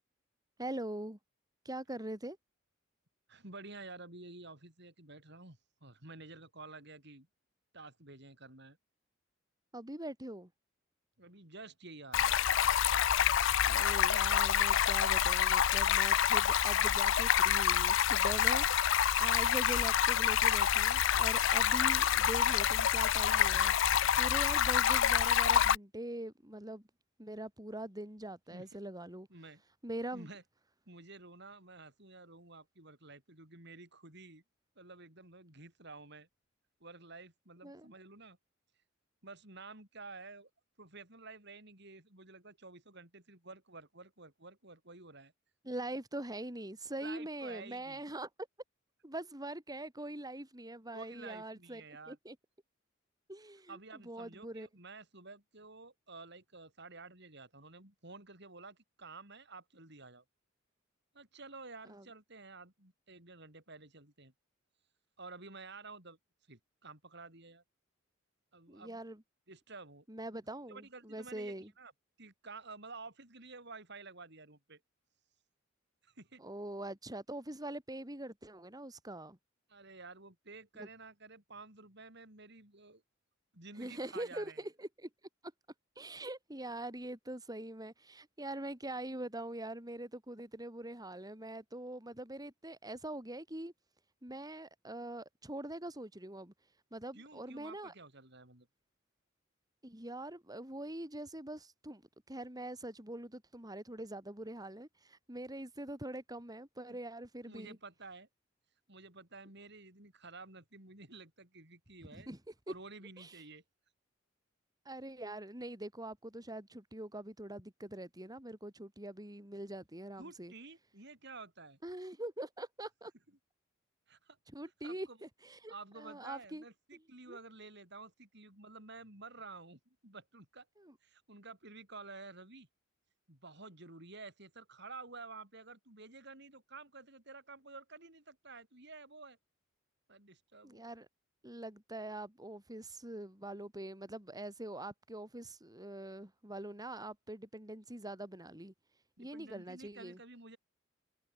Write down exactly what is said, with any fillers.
Hello. क्या कर रहे थे? बढ़िया यार, अभी यही ऑफिस से आके बैठ रहा हूँ और मैनेजर का कॉल आ गया कि टास्क भेजे करना है। अभी बैठे हो? अभी जस्ट यही आ रहा है। अरे यार, मैं क्या बताऊँ, मतलब मैं खुद अब जाके फ्री हुई हूँ सुबह में। आठ बजे लैपटॉप लेके बैठी हूँ और अभी देख लो तुम क्या टाइम हो रहा है। पूरे यार दस दस बारह बारह घंटे, मतलब मेरा पूरा दिन जाता है, ऐसे लगा लो। मैं मेरा मैं मुझे रोना, मैं हंसूं या रोऊं आपकी वर्क लाइफ पे, क्योंकि मेरी खुद ही मतलब एकदम मैं घिस रहा हूँ मैं। वर्क लाइफ मतलब मैं- समझ लो ना। बस नाम क्या है, प्रोफेशनल लाइफ रह नहीं गई। मुझे लगता है चौबीसों घंटे सिर्फ work work work work work work वही हो रहा है। लाइफ तो है ही नहीं सही लाइफ तो में, है ही मैं नहीं। हाँ। बस वर्क है, कोई लाइफ नहीं है भाई कोई लाइफ यार, नहीं है यार। सही में। अभी आप बहुत समझो कि बुरे। मैं सुबह को लाइक साढ़े आठ बजे गया था, उन्होंने फोन करके बोला कि काम है, आप जल्दी आ जाओ। अ, चलो यार अब चलते हैं, आध- एक डेढ़ घंटे पहले चलते हैं। और अभी मैं आ रहा हूँ तब फिर काम पकड़ा दिया यार। अब अब यार डिस्टर्ब हूँ। मैं सबसे बताऊं बड़ी गलती तो वैसे। मैंने ये की है ना कि का अ, मतलब ऑफिस के लिए वाईफाई लगवा दिया रूम पे। ओ अच्छा, तो ऑफिस वाले पे भी करते होंगे ना उसका? अरे यार, वो पे मत... करे ना करे, पाँच सौ रुपए में मेरी अ, जिंदगी खा जा रहे हैं। यार ये तो सही में। यार मैं क्या ही बताऊं यार, मेरे तो खुद इतने बुरे हाल हैं। मैं तो मतलब मेरे इतने ऐसा हो गया है कि मैं अ, छोड़ने का सोच रही हूँ अब। मतलब क्यों और क्यों मैं आपका ना, क्या चल रहा है मतलब? यार वही जैसे बस तुम, खैर मैं सच बोलूँ तो तुम्हारे थोड़े ज्यादा बुरे हाल हैं। मेरे इससे तो थोड़े कम है, पर यार फिर भी। मुझे पता है, मुझे पता है मेरी इतनी खराब नसीब मुझे नहीं लगता किसी की है, और होनी भी नहीं चाहिए। अरे यार नहीं, देखो आपको तो शायद छुट्टियों का भी थोड़ा दिक्कत रहती है ना, मेरे को छुट्टियां भी मिल जाती हैं आराम से। छुट्टी? ये क्या होता है? छुट्टी। आपको आपको पता है, आपकी। मैं सिक लीव अगर ले लेता हूँ, सिक लीव मतलब मैं मर रहा हूँ बट उनका उनका फिर भी कॉल आया, रवि बहुत जरूरी है, ऐसे सर खड़ा हुआ है वहां पे, अगर तू भेजेगा नहीं तो काम कैसे, तेरा काम कोई और कर ही नहीं सकता है, तू ये है वो है। मैं डिस्टर्ब हूँ। यार लगता है आप ऑफिस वालों पे, मतलब ऐसे हो आपके ऑफिस वालों ना आप पे डिपेंडेंसी ज्यादा बना ली। ये नहीं डिपेंडेंसी करना नहीं, कभी चाहिए। कभी मुझे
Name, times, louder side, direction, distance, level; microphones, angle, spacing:
voice 1, 0.6-1.2 1.6-2.4 9.7-10.5 13.7-18.9 19.2-23.7 24.2-26.9 27.2-29.3 29.8-30.3 37.6-37.9 45.6-48.3 49.0-51.8 52.1-52.4 53.3-53.8 54.0-54.7 61.9-62.1 68.7-69.2 70.1-71.7 76.4-79.4 80.7-80.9 83.7-85.1 86.0-93.7 94.2-96.5 96.9-97.9 99.8-102.0 102.3-107.8 112.1-112.4 112.7-112.8 113.2-113.4 114.8-120.5 121.8-123.1 124.5-126.6 127.3-127.4 130.8-130.9 140.6-141.1 141.4-148.7 149.2-150.2, right 1 dB, 20° right, 4.0 m, -43 dB
voice 2, 3.3-7.3 7.7-8.8 11.2-12.3 28.5-28.6 29.3-29.6 30.1-30.4 30.9-34.4 34.8-36.3 36.8-38.4 39.2-40.5 40.8-45.3 47.0-48.0 50.9-52.2 53.7-60.2 61.1-64.3 65.2-66.2 66.5-67.6 68.5-69.0 69.5-70.1 70.3-70.4 70.7-71.9 72.2-74.8 76.0-76.4 79.7-83.0 83.5-84.6 97.1-98.7 106.9-107.0 107.4-108.3 108.9-112.3 112.7-113.6 120.2-121.8 124.1-124.4 124.8-125.2 125.7-130.7 131.0-132.7 133.3-139.4 140.1-140.8 149.2-150.6, right 3 dB, 60° right, 7.4 m, -51 dB
Stream, 12.1-25.8, left 9 dB, 65° left, 0.5 m, -27 dB
head